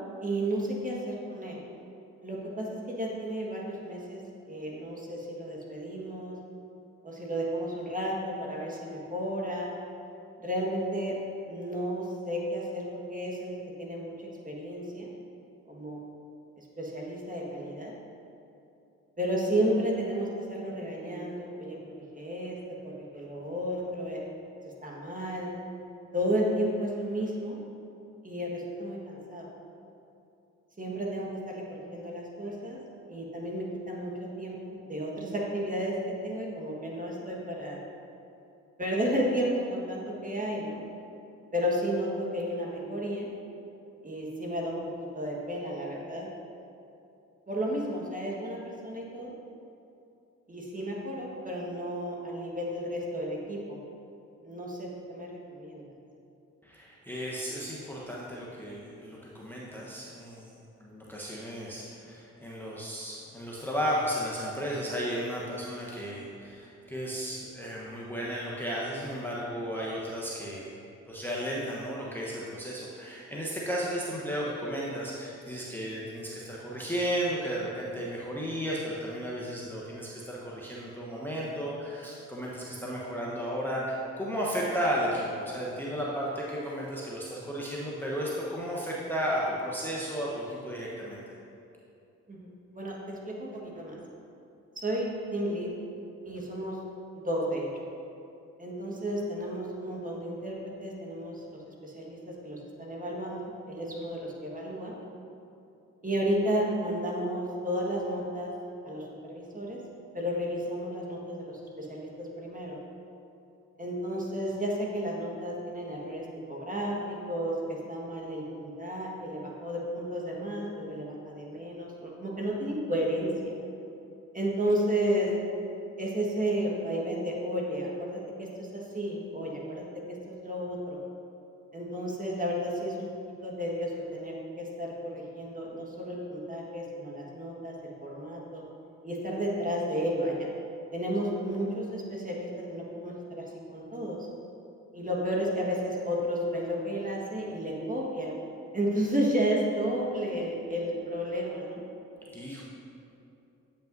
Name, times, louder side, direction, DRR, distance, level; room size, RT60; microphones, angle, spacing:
voice 1, 0.2-1.6 2.2-4.2 4.5-6.4 7.0-9.7 10.4-11.1 11.5-15.1 15.7-16.0 16.6-17.9 19.2-22.6 22.8-24.2 24.6-25.5 26.1-27.6 28.2-29.5 30.8-32.8 33.1-35.9 36.2-37.8 38.8-40.8 41.5-43.3 44.0-44.8 45.1-46.3 47.5-49.3 50.5-53.8 54.4-55.8 92.3-92.5 92.7-94.0 94.7-95.7 96.2-96.8 97.1-97.7 98.6-104.9 106.0-108.5 108.8-109.8 110.1-112.8 113.8-123.6 124.3-125.3 126.0-131.0 131.7-133.1 133.4-138.7 139.0-140.5 140.9-144.3 144.9-148.3 148.7-151.8, equal, 25° right, -3 dB, 1.5 m, -32 dB
voice 2, 56.6-60.5 60.8-70.8 71.1-91.2 152.3-152.6, equal, 5° left, -5 dB, 1.0 m, -34 dB
8.6 x 5.5 x 2.6 m, 2.7 s
supercardioid pair, 50°, 34 cm